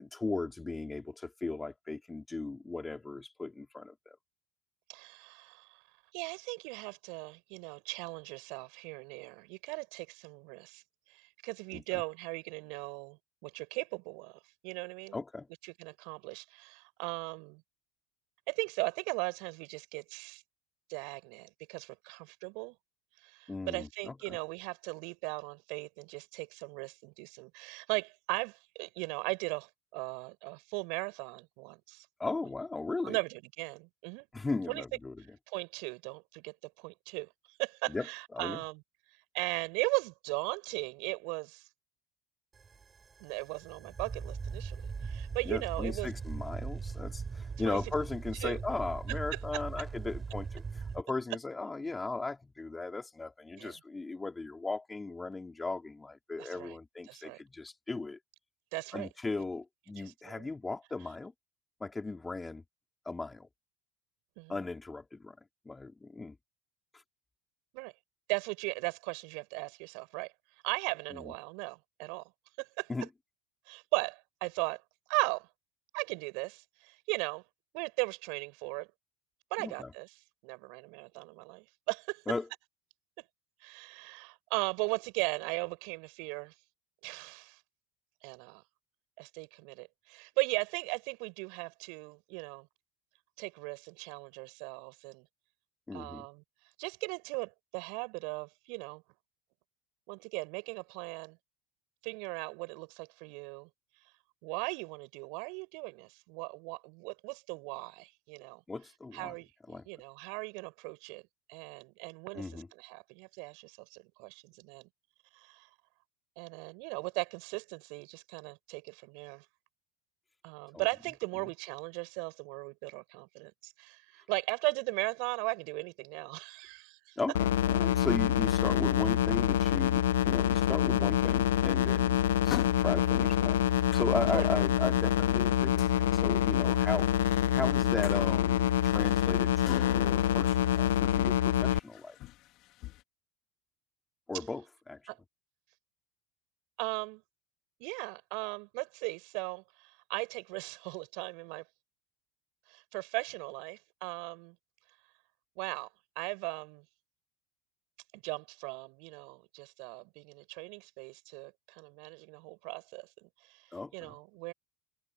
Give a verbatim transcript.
towards being able to feel like they can do whatever is put in front of them. Yeah, I think you have to, you know, challenge yourself here and there. You got to take some risk because if you Okay. don't, how are you going to know what you're capable of? You know what I mean? Okay. What you can accomplish. Um, I think so. I think a lot of times we just get stagnant because we're comfortable. But I Mm, think, you okay. know, we have to leap out on faith and just take some risks and do some, like I've, uh, you know, I did a a, a full marathon once. Oh, One, wow, I'll really? never do it again. hmm You'll never do it again. twenty-six point two. Don't forget the point two. Yep. Oh, yeah. um, and it was daunting. It was, it wasn't on my bucket list initially, but you Yeah, know, it was twenty-six miles? That's you know, a person can say, twenty-six point two. "Oh, marathon, I could do point two." A person can say, "Oh, yeah, I I could do that. That's nothing." You Yeah, just y whether you're walking, running, jogging, like, the that's right. everyone thinks That's they right. could just do it That's right. until You you just, have you walked a mile? Like, have you ran a mile? mhm. Uninterrupted running? Like, mm, Right. That's what you that's questions you have to ask yourself, right. I haven't in a mhm. while, no, at all. But I thought, "Oh, I can do this." You know, where there was training for it, but I got Okay. this. Never ran a marathon in my life. Uh, Uh, but once again, I overcame the fear and, uh, I stayed committed. But yeah, I think I think we do have to, you know, take risks and challenge ourselves and, mhm. um, just get into it the habit of, you know, once again, making a plan, figure out what it looks like for you, why you want to do it. Why are you doing this? What what what what's the why? You know, What's the how are you why? I like you that. know how are you going to approach it, and and when is this Mhm. going to happen? You have to ask yourself certain questions, and then and then you know with that consistency, just kind of take it from there. Um, but I Totally think the more agree. we challenge ourselves, the more we build our confidence. Like after I did the marathon, oh, I can do anything now. Okay. All right. So you, you start with one thing that you you know you start with one thing and then s- try to finish that. So I I, Yeah. I I definitely agree with that. So you know how how is that um translated to your personal life or to your professional life or both Uh, actually? Um, yeah. Um, let's see. So I take risks all the time in my professional life. Um, wow. I've um jumped from, you know, just uh, being in a training space to kind of managing the whole process and, you Okay. know, where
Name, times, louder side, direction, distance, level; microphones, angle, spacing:
voice 1, 0.0-4.2 11.7-12.0 15.1-15.5 23.5-24.4 32.2-33.2 34.3-35.2 37.9-38.1 38.3-38.6 45.4-58.2 58.9-61.3 61.8-62.6 63.0-63.5 64.5-65.4 65.6-66.3 71.1-71.3 72.9-73.1 79.6-79.9 82.3-82.5 95.9-96.3 108.7-109.3 109.7-109.9 112.3-112.7 120.7-120.9 127.2-132.2 132.4-142.2 144.3-145.0 163.7-164.2, left 3 dB, 15° left, 4.9 m, -37 dB
voice 2, 4.9-5.8 6.1-10.8 11.1-15.2 15.6-17.6 18.5-20.4 20.9-22.7 23.2-32.1 33.0-34.3 34.7-34.8 35.5-37.3 37.6-38.8 39.3-41.7 43.2-46.1 47.6-47.8 48.4-48.6 49.3-49.6 53.6-53.8 56.4-56.8 57.1-57.4 58.7-59.1 60.0-60.5 64.4-64.6 67.7-67.9 68.3-70.3 70.6-72.2 72.6-72.9 73.7-74.8 75.1-75.5 75.9-77.4 77.7-78.9 79.5-80.1 80.4-82.2 83.6-86.5 87.0-87.6 88.2-88.6 89.2-92.7 93.4-95.2 95.9-96.4 96.8-99.0 100.1-101.4 102.0-103.7 104.4-108.6 109.1-109.5 109.9-111.2 111.5-114.9 115.3-115.7 116.4-119.4 120.4-127.2 132.9-133.1 134.3-134.5 144.3-144.4 145.1-145.2 146.8-147.2 147.8-151.6 152.7-154.6 155.6-155.9 156.2-156.8 158.1-163.6 163.9-164.5, right 34 dB, 60° right, 5.8 m, -38 dB
sound 1, 42.5-51.0, right 5 dB, 25° right, 5.5 m, -40 dB
sound 2, 127.3-141.8, left 12 dB, 75° left, 1.5 m, -26 dB
sound 3, 132.5-143.0, left 16 dB, 55° left, 4.8 m, -46 dB
hypercardioid pair, 75°, 0 cm